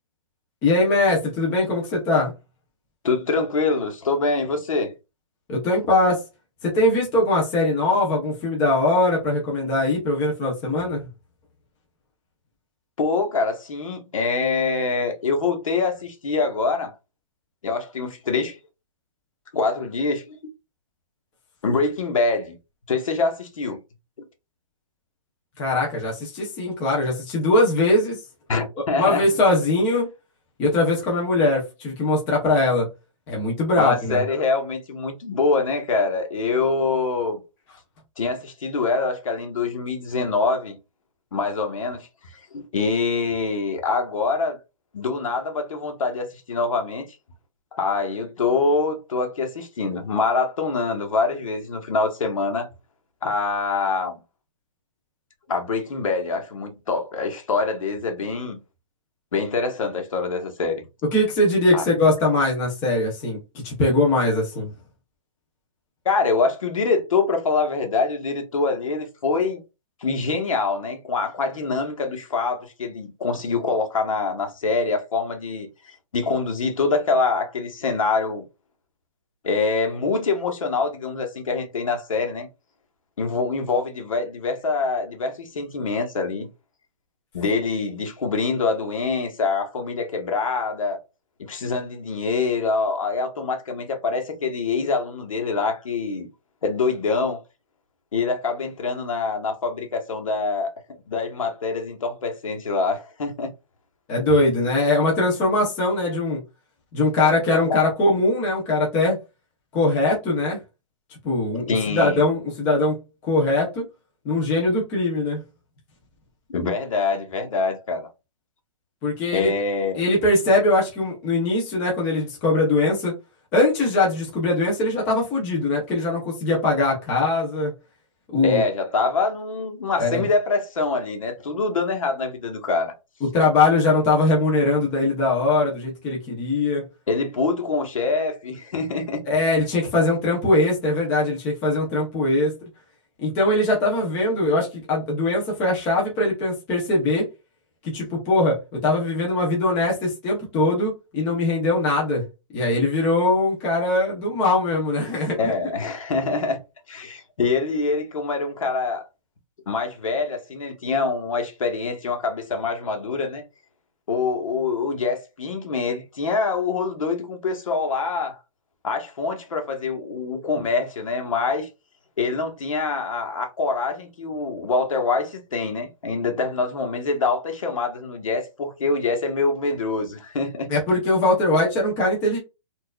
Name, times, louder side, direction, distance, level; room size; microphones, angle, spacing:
voice 1, 0.6-2.3 5.5-6.2 6.6-11.1 25.6-28.2 28.9-30.1 30.6-32.9 33.3-34.2 61.1-64.7 104.1-106.4 106.9-109.2 109.7-110.6 111.2-113.8 114.2-115.4 119.0-119.5 120.0-123.1 123.5-127.7 128.3-128.6 130.0-130.3 133.2-136.8 139.3-142.6 143.2-147.3 147.8-152.2 152.5-155.5 180.7-182.4, left 2 dB, 10° left, 0.6 m, -21 dB
voice 2, 3.0-4.9 13.0-16.9 17.6-18.6 19.5-20.4 21.6-22.6 22.9-23.8 24.2-24.3 28.5-29.2 33.8-37.4 38.2-40.8 41.3-44.6 44.9-47.1 47.7-52.7 53.2-54.2 55.5-58.6 59.3-60.8 61.7-61.8 66.0-69.6 70.0-78.4 79.4-82.5 83.2-86.5 87.3-91.0 91.4-96.3 96.6-97.4 98.1-100.7 101.1-103.5 107.5-107.9 111.7-112.2 116.5-118.1 119.3-120.0 128.4-132.9 137.1-139.2 155.4-156.6 156.9-159.0 159.7-163.4 164.1-168.4 168.8-171.7 172.2-180.7, left 4 dB, 75° left, 1.1 m, -25 dB
4.3 x 2.5 x 2.2 m
hypercardioid pair, 175°, 17 cm